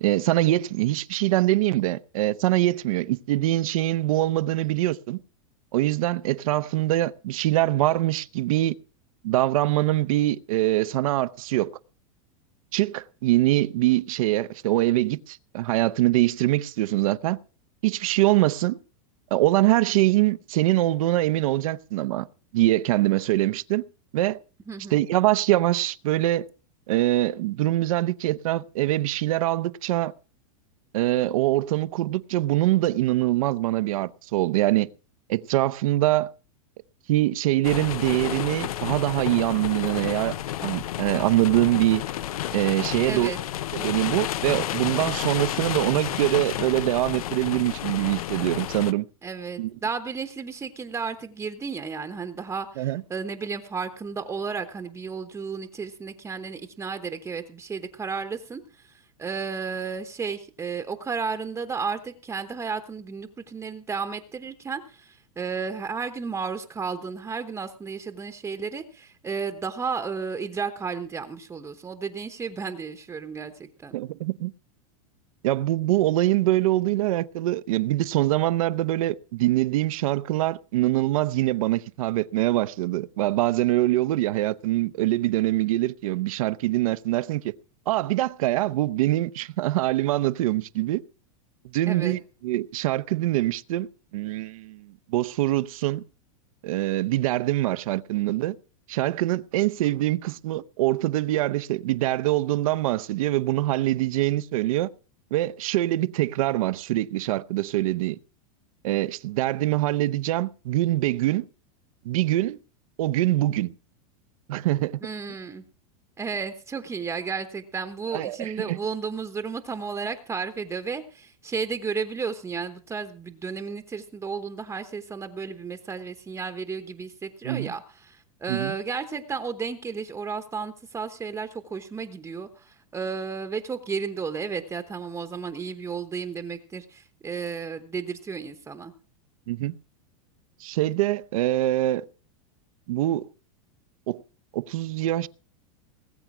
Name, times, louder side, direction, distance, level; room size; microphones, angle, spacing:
voice 1, 0.0-5.2 5.7-8.8 9.2-11.7 12.7-17.4 17.8-18.8 19.3-22.3 22.5-23.8 24.1-24.4 24.9-26.5 26.9-30.1 30.9-34.9 35.3-36.3 37.1-40.4 40.6-42.0 42.5-43.3 43.7-49.1 49.6-49.7 52.8-53.0 73.9-74.5 75.4-87.5 87.9-91.0 91.7-93.9 94.1-96.0 96.6-98.5 98.9-104.9 105.3-108.2 108.8-111.5 112.0-112.6 113.0-113.7 114.5-115.0 118.1-118.8 127.4-127.7 128.5-128.7 139.5-139.7 140.6-142.0 142.9-143.3 144.1-144.2 144.5-145.3, right 16 dB, 75° right, 0.7 m, -24 dB
voice 2, 24.7-25.0 43.1-43.4 49.2-74.0 91.9-92.2 115.0-115.6 116.2-138.9, right 5 dB, 15° right, 0.9 m, -33 dB
sound 1, 37.6-48.9, left 12 dB, 90° left, 0.6 m, -31 dB
19.0 x 7.9 x 6.0 m
supercardioid pair, 140°, 18 cm